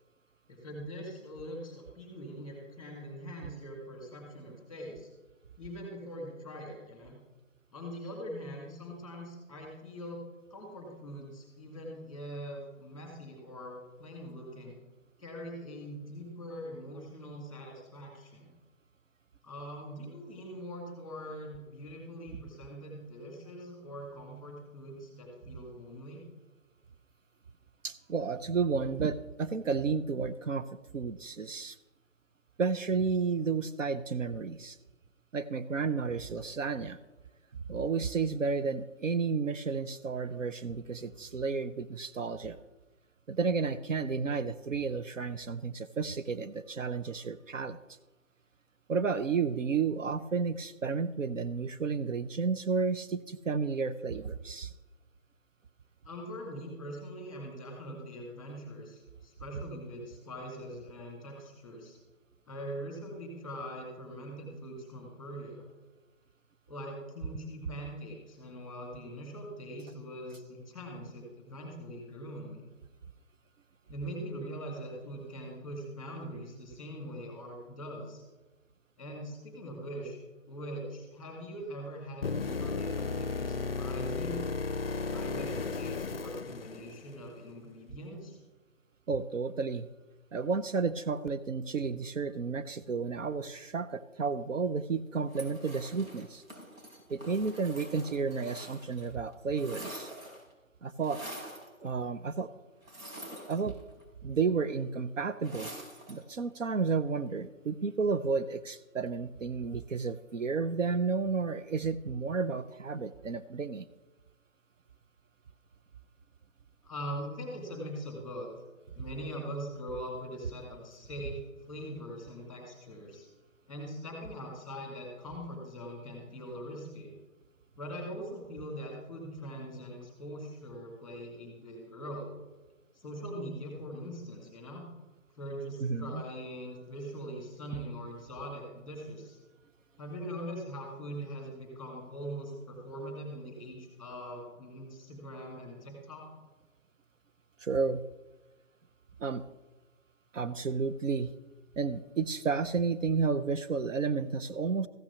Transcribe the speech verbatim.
If a dish looks appealing, it can enhance your perception of taste, even before you try it, you know. On the other hand, sometimes I feel comfort foods, even if messy or plain looking, carry a deeper emotional satisfaction. Um, do you lean more toward beautifully presented dishes or comfort foods that feel homely? Well, it's a good one, but I think I lean toward comfort foods, especially those tied to memories. Like my grandmother's lasagna will always taste better than any Michelin starred version because it's layered with nostalgia. But then again, I can't deny the thrill of trying something sophisticated that challenges your palate. What about you? Do you often experiment with unusual ingredients or stick to familiar flavors? Um, for me personally, I'm definitely adventurous, especially with spices and textures. I recently tried fermented foods from Korea, like kimchi pancakes, and while the initial taste was intense, it eventually grew on me. It made me realize that food can push boundaries the same way art does. And speaking of which, which have you ever had a meal that completely surprised you, either in taste or combination of ingredients? Oh, totally. I once had a chocolate and chili dessert in Mexico and I was shocked at how well the heat complemented the sweetness. It made me then reconsider my assumptions about flavors. I thought, um, I thought, I thought they were incompatible. But sometimes I wonder, do people avoid experimenting because of fear of the unknown, or is it more about habit than upbringing? Um, I think it's a mix of both. Many of us grow up with a set of safe flavors and textures, and stepping outside that comfort zone can feel risky. But I also feel that food trends and exposure play a big role. Social media, for instance, you know, encourages Mhm. trying visually stunning or exotic dishes. Have you noticed how food has become almost performative in the age of Instagram and TikTok? True. Um, Absolutely. And it's fascinating how visual element has almost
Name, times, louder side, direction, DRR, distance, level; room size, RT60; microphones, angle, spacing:
voice 1, 0.5-5.1 5.6-7.2 7.7-10.2 10.5-14.8 15.2-18.5 19.4-26.2 56.0-62.0 62.5-65.6 66.7-72.6 73.9-78.2 79.0-80.2 80.5-84.5 85.1-88.4 116.8-118.5 118.9-121.4 121.7-123.3 123.7-127.1 127.8-132.3 132.9-134.8 135.3-139.4 140.0-146.2, equal, ahead, 1 dB, 1.9 m, -42 dB
voice 2, 27.8-30.7 30.9-31.8 32.6-34.8 35.3-37.0 37.7-42.6 43.3-47.8 48.9-54.7 89.1-89.9 90.3-96.4 97.1-100.1 100.8-101.2 101.8-102.5 103.5-103.8 104.2-105.7 106.1-113.9 135.8-136.2 147.6-148.0 149.2-149.4 150.3-151.3 151.8-154.9, right 5 dB, 65° right, 11 dB, 0.7 m, -32 dB
Bumpy Tsat, 82.2-87.3 91.3-91.4, left 4 dB, 45° left, 0.5 m, -34 dB
sound 1, 95.3-99.1 99.3-100.5 101.0-101.7 102.8-104.0 105.4-106.2, right 1 dB, 85° right, 4.5 m, -45 dB
14.5 x 5.9 x 6.9 m, 1.2 s
hypercardioid pair, 170°, 40 cm